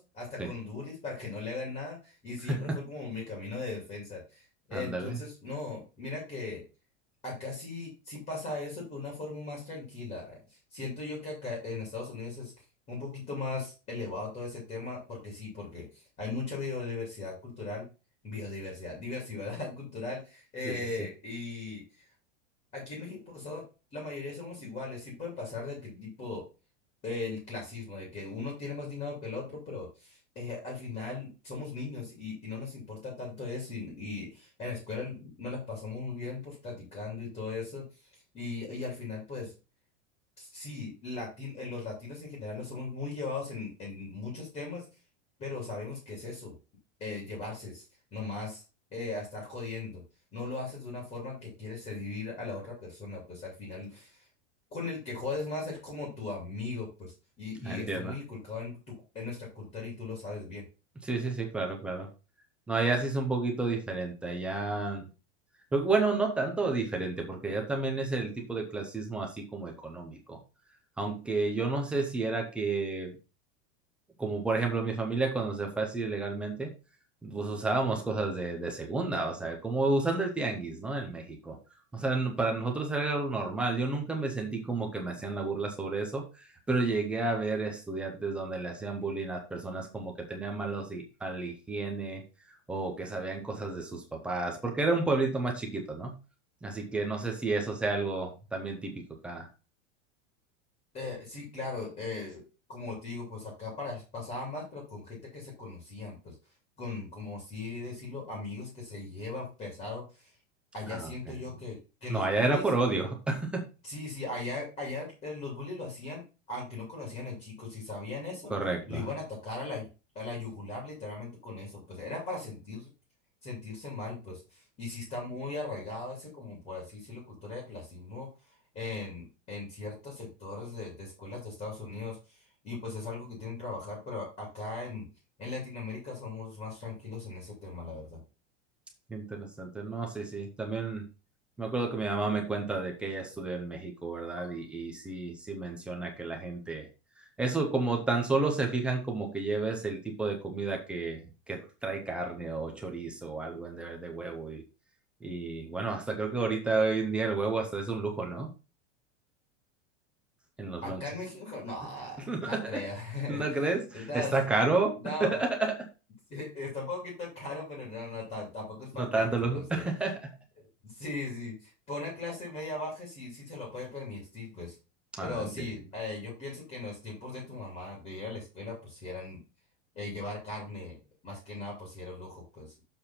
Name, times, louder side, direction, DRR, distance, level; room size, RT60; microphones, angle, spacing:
voice 1, 0.0-6.6 7.2-12.5 12.9-17.8 18.2-21.8 22.7-23.6 23.9-26.4 27.0-39.5 40.4-44.8 45.4-46.5 47.0-47.8 48.1-48.6 48.9-50.0 50.3-54.2 54.7-60.6 100.9-102.4 102.7-106.3 106.8-110.3 110.7-112.7 113.8-118.5 118.9-119.9 120.1-122.9 123.4-128.3 128.7-135.1 135.4-138.2 160.8-164.3 165.0-165.4 166.3-169.8 170.6-174.8 175.2-179.4 179.9-181.0 181.2-182.7, left 3 dB, 20° left, -1 dB, 2.7 m, -38 dB
voice 2, 4.7-5.2 20.6-20.8 57.6-58.1 61.0-62.1 62.7-65.1 65.7-70.4 71.0-73.2 74.2-76.7 77.2-81.6 81.9-92.2 92.7-96.1 96.6-99.5 110.9-111.1 112.1-113.6 118.5-119.1 139.1-141.1 141.6-146.9 147.4-154.6 155.2-158.5 160.6-161.0 162.2-162.8 163.3-165.0 165.2-165.9 169.0-170.1 175.1-175.7, right 3 dB, 5° right, 1 dB, 0.4 m, -31 dB
6.9 x 4.2 x 5.6 m, 0.31 s
supercardioid pair, 175°, 36 cm